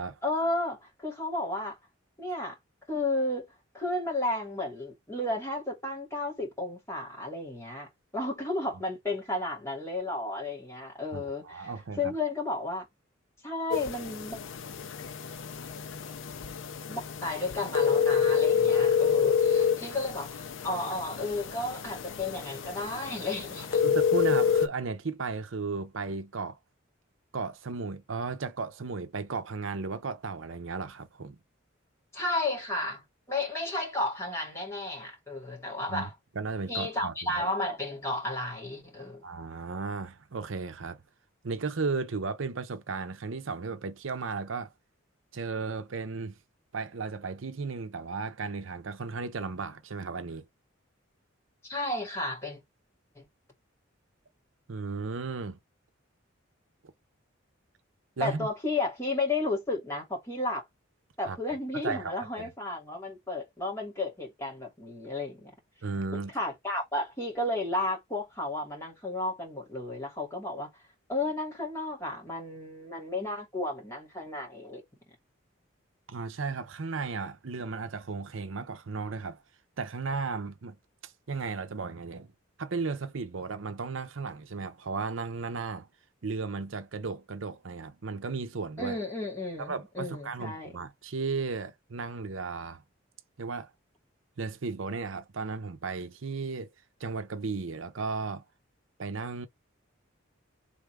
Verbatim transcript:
เออ คือเขาบอกว่า เนี่ย คือคลื่นมันแรงเหมือนเรือแทบจะตั้ง เก้าสิบ องศา อะไรอย่างเงี้ย เราก็แบบ "มันเป็นขนาดนั้นเลยเหรอ?" อะไรอย่างเงี้ย เออ๋อ อ โอเคซึ่งเพืครับ ่อนก็บอกว่า "ใช่ มัน มัน" ตายด้วยกันมาแล้วนะ อะไรอย่างเงี้ย เออ พี่ก็เลยบอก "อ๋อ ๆ เออ ก็อาจจะเป็นอย่างงั้นก็ได้" อะไรอย่างเงี้ย รอสักครู่นะครับ คืออันเนี้ยที่ไปคือไปเกาะ เกาะสมุย อ๋อ จากเกาะสมุยไปเกาะพะงัน หรือว่าเกาะเต่า อะไรอย่างเงี้ยเหรอครับผม? ใช่ค่ะ ไม่ ไม่ใช่เกาะพะงันแน่ ๆ อะ เออ แต่ว่าอืม แบบก็น่าจะเป็พนี่เกาะเจต่าำไม่ไดนี่้แหละ ว่ามันเป็นเกาะอะไร เออ อา โอเคครับ อันนี้ก็คือถือว่าเป็นประสบการณ์ครั้งที่ สอง ที่แบบไปเที่ยวมา แล้วก็เจอเป็น ไป เราจะไปที่ที่หนึ่ง แต่ว่าการเดินทางก็ค่อนข้างที่จะลำบากใช่ไหมครับอันนี้? ใช่ค่ะ เป็น เป็น อืม แแตล้่ว ตัวพี่อะ พี่ไม่ได้รู้สึกนะ เพราะพี่หลับ แต่อา เพื่อน เขพ้าี่อะมาเล่าใใจครับ ๆ ห้ฟังว่ามันเปิด ว่ามันเกิดเหตุการณ์แบบนี้ อะไรอย่างเงี้ย อืคือขม ากลับอะพี่ก็เลยลากพวกเขาอะมานั่งข้างนอกกันหมดเลย แล้วเขาก็บอกว่า "เออ นั่งข้างนอกอะมัน มันไม่น่ากลัวเหมือนนั่งข้างใน" อะไรอย่างเงี้ย อา ใช่ครับ ข้างในอะเรือมันอาจจะโครงเคลงมากกว่าข้างนอกด้วยครับ แต่ข้างหน้า ม ยังไงเราจะบอกยังไงดี ถ้าเป็นเรือสปีดโบตอะมันต้องนั่งข้างหลังใช่ไหมครับ เพราะว่านั่งหน้า ๆ เรือมันจะกระดก ๆ หน่อยอะ มันก็มีส่วนอืด้วย ม แล้วแบบๆ ๆ อืม ประสบการณ์ใชของผม่ อะที่นั่งเรือ เรียกว่าเรือสปีดโบตเนี่ยครับ ตอนนั้นผมไปที่จังหวัดกระบี่ แล้วก็ไปนั่ง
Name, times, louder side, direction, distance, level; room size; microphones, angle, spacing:
voice 1, 0.2-1.8 2.2-2.6 2.9-3.4 3.7-7.9 8.1-11.7 12.0-12.9 13.4-14.4 16.9-23.8 32.1-36.1 36.7-39.4 51.6-52.6 53.1-53.3 58.2-60.6 61.2-65.5 66.3-70.7 71.1-74.8 88.8-90.7, left 2 dB, 15° left, 2.6 m, -33 dB
voice 2, 11.1-12.1 23.8-26.6 27.3-31.4 35.9-36.1 36.3-37.4 39.2-41.0 41.4-44.7 45.3-46.4 46.7-50.5 54.7-55.6 58.2-58.5 61.2-61.4 61.7-62.5 65.8-66.3 76.1-79.4 79.8-80.8 81.0-82.3 82.6-85.9 86.2-89.0 89.6-92.8 93.4-93.7 94.4-96.7 97.0-98.4 99.0-99.5, right 4 dB, 70° right, 0.7 m, -35 dB
sound 1, 13.7-24.7, left 7 dB, 65° left, 0.5 m, -28 dB
4.2 x 3.5 x 3.5 m
head